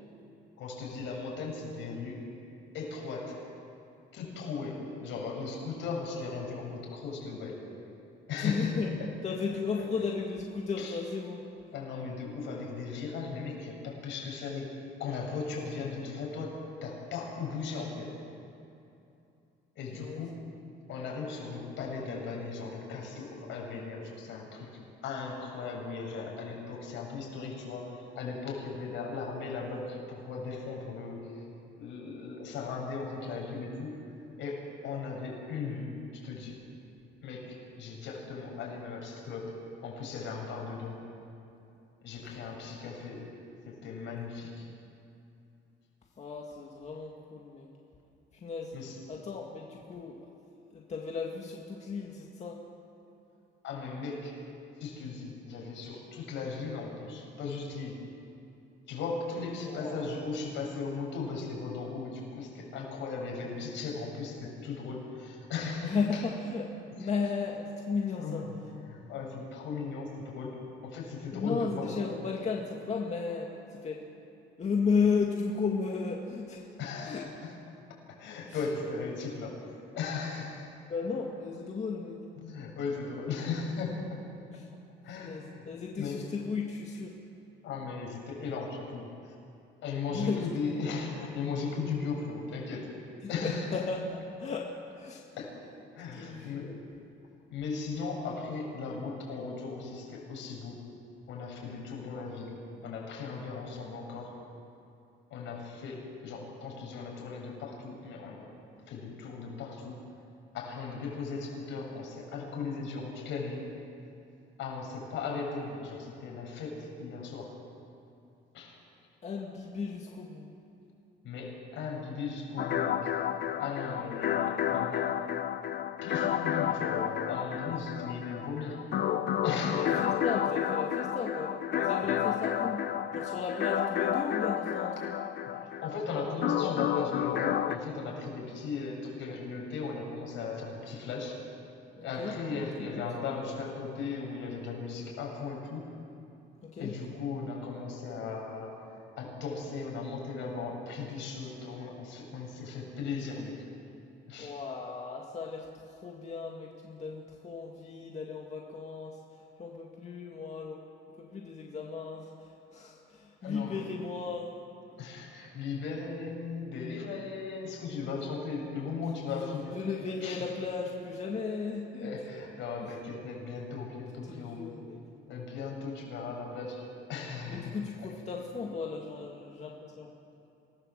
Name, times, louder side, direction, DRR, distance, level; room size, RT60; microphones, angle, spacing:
voice 1, 0.6-2.3 2.7-3.4 4.1-7.7 8.3-9.1 9.8-9.9 10.8-11.0 11.7-18.1 19.8-20.5 20.9-31.5 31.8-33.9 34.4-36.6 37.2-41.1 42.0-43.3 43.7-44.7 48.7-49.0 53.6-54.4 54.8-58.0 58.9-66.2 67.0-67.1 68.2-68.5 68.8-72.1 76.8-77.5 78.2-80.7 82.4-84.3 85.0-85.7 86.0-86.3 87.6-89.3 89.8-93.7 95.3-95.6 95.9-96.8 97.5-100.9 101.3-104.4 105.3-108.5 108.9-110.0 110.5-113.8 114.6-117.6 118.5-118.8 121.2-123.1 123.6-125.3 126.0-128.8 129.4-129.8 132.1-132.4 135.4-135.6 135.8-141.4 142.0-145.8 146.8-153.6 154.2-154.6 163.4-163.9 165.0-169.7 170.2-170.4 172.0-174.7 175.3-177.8, left 4 dB, 75° left, -2 dB, 7.2 m, -37 dB
voice 2, 8.4-8.9 9.2-11.4 19.9-20.2 46.2-47.7 48.4-48.7 49.1-50.3 50.7-52.6 59.7-60.2 65.8-68.5 71.3-74.0 74.6-76.8 77.1-77.3 80.9-82.2 84.5-84.7 85.1-87.2 90.1-90.5 93.4-95.2 96.2-96.8 119.2-120.5 129.7-135.1 142.0-142.4 143.0-143.2 146.6-147.0 154.4-160.8 161.2-164.5 169.4-172.1 172.8-172.9 174.3-175.0 177.5-180.1, left 5 dB, 35° left, -1 dB, 2.1 m, -35 dB
sound 1, 122.6-137.8, left 10 dB, 60° left, 0.8 m, -31 dB
26.5 x 19.0 x 7.7 m, 2.7 s
cardioid pair, 135°, 19 cm